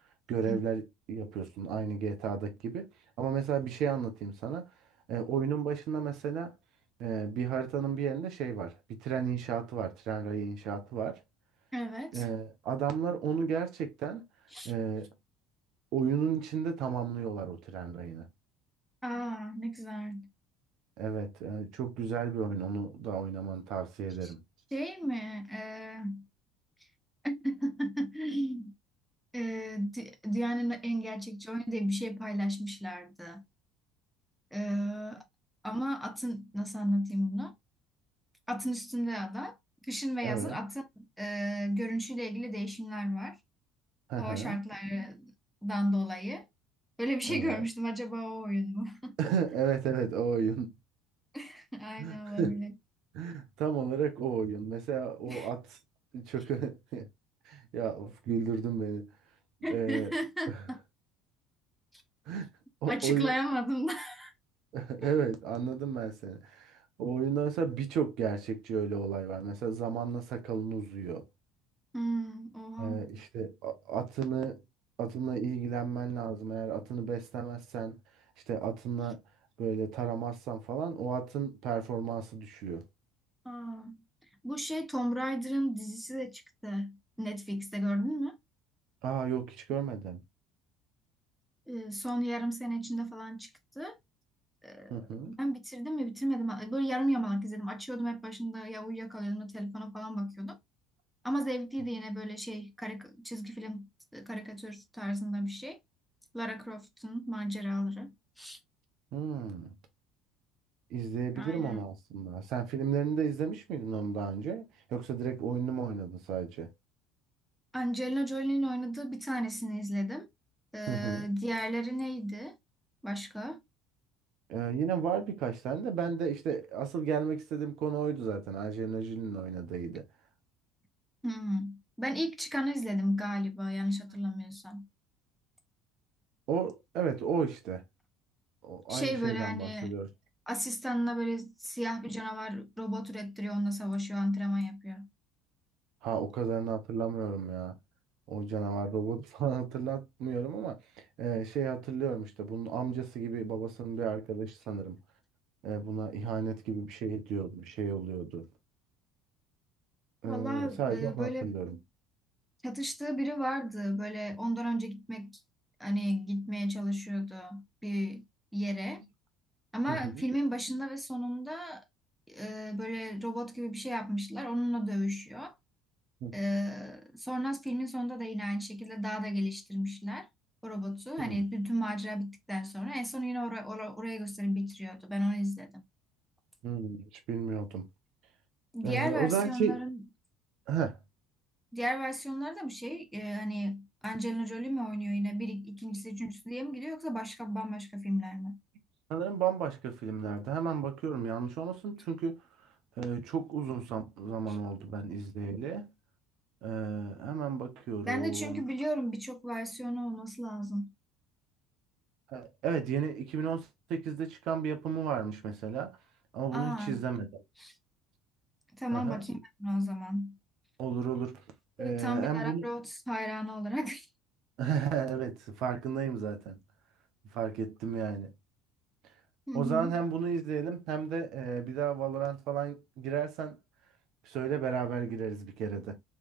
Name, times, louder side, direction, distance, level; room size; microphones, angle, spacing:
voice 1, 0.3-2.9 3.2-4.7 5.1-6.5 7.0-11.2 12.1-14.3 14.6-15.1 15.9-18.3 21.0-24.4 40.2-40.6 44.1-44.6 47.3-47.6 49.2-50.7 52.0-52.6 53.1-55.8 56.1-57.1 57.4-59.1 59.7-60.1 60.5-60.6 62.3-62.5 62.8-63.3 64.7-71.3 72.8-74.6 75.0-78.0 78.5-79.2 79.6-82.8 89.0-90.2 94.9-95.3 109.1-109.7 110.9-116.7 120.9-121.3 124.5-130.0 136.5-137.8 138.6-140.1 146.0-147.7 148.3-150.8 151.2-155.0 155.6-158.5 160.2-161.8 169.9-170.2 176.2-176.3 181.2-181.4 186.6-187.8 188.8-189.9 190.7-191.0 199.1-202.4 203.0-205.9 206.6-208.6 212.3-216.0 216.3-217.4 218.9-219.2 220.8-221.4 221.8-222.6 224.6-226.6 227.3-228.3 229.5-233.6 234.2-235.9, right 7 dB, 55° right, 0.9 m, -33 dB
voice 2, 11.7-12.2 14.5-14.7 19.0-20.3 24.2-24.3 24.7-26.3 27.2-28.7 29.3-33.4 34.5-35.2 35.6-37.5 38.5-39.6 39.9-43.4 44.2-45.3 45.6-46.5 47.0-49.2 51.3-52.7 55.3-55.5 59.6-60.8 62.9-64.3 65.0-65.3 71.9-73.1 83.4-84.0 84.4-88.4 91.7-93.5 93.8-93.9 94.6-100.6 101.2-105.8 106.3-108.6 111.3-111.8 117.7-120.3 120.7-122.6 123.0-123.6 131.2-134.9 138.9-140.0 140.5-145.1 160.2-161.5 162.6-165.4 165.8-168.2 168.5-169.0 169.7-171.8 172.3-175.5 176.3-180.3 180.6-185.8 188.7-190.0 191.7-198.6 208.0-210.9 216.5-217.0 217.6-217.7 218.8-219.3 219.6-220.4 221.8-224.1 229.5-230.0, equal, ahead, 0.9 m, -34 dB
3.5 x 3.2 x 2.6 m
figure-of-eight pair, 60°, 0 cm